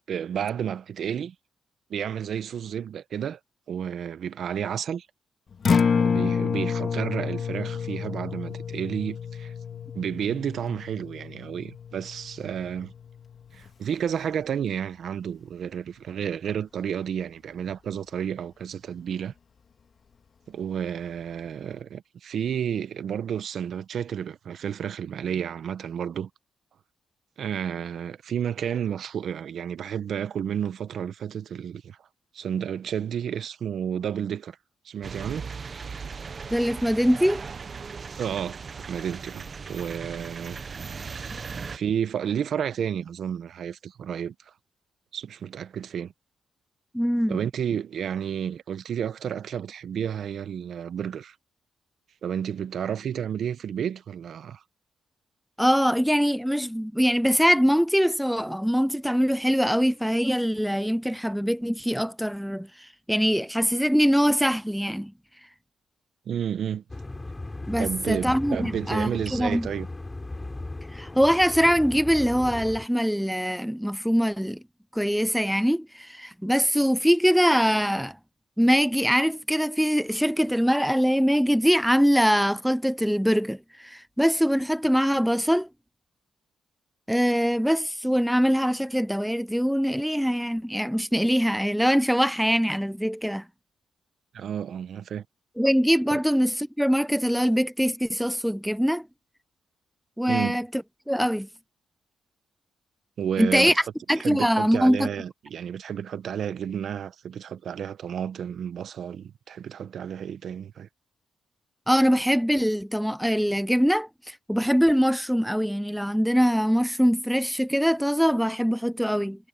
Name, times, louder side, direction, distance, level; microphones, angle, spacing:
voice 1, 0.1-1.3 1.9-3.4 3.7-5.1 5.9-9.5 9.9-12.9 13.5-19.3 20.5-26.3 27.4-32.0 32.3-34.6 34.8-35.5 36.4-36.5 38.2-40.6 41.7-44.5 45.1-46.1 47.3-51.4 52.2-54.6 66.2-66.8 67.7-69.9 94.3-95.2 96.1-96.2 100.3-100.6 103.2-103.8 104.2-110.9, right 8 dB, 60° right, 1.1 m, -31 dB
Acoustic guitar, 5.5-13.7, left 6 dB, 45° left, 2.2 m, -29 dB
sound 1, 35.0-41.8, right 5 dB, 40° right, 0.9 m, -38 dB
voice 2, 36.5-37.5 46.9-47.4 55.6-65.1 67.7-69.7 70.9-74.6 74.9-78.2 78.6-85.7 87.1-93.4 95.6-99.1 100.2-100.6 101.1-101.5 103.4-103.7 104.1-105.1 111.9-119.5, equal, ahead, 0.4 m, -23 dB
sound 2, 66.9-72.9, left 2 dB, 15° left, 8.0 m, -37 dB
cardioid pair, 90°, 0 cm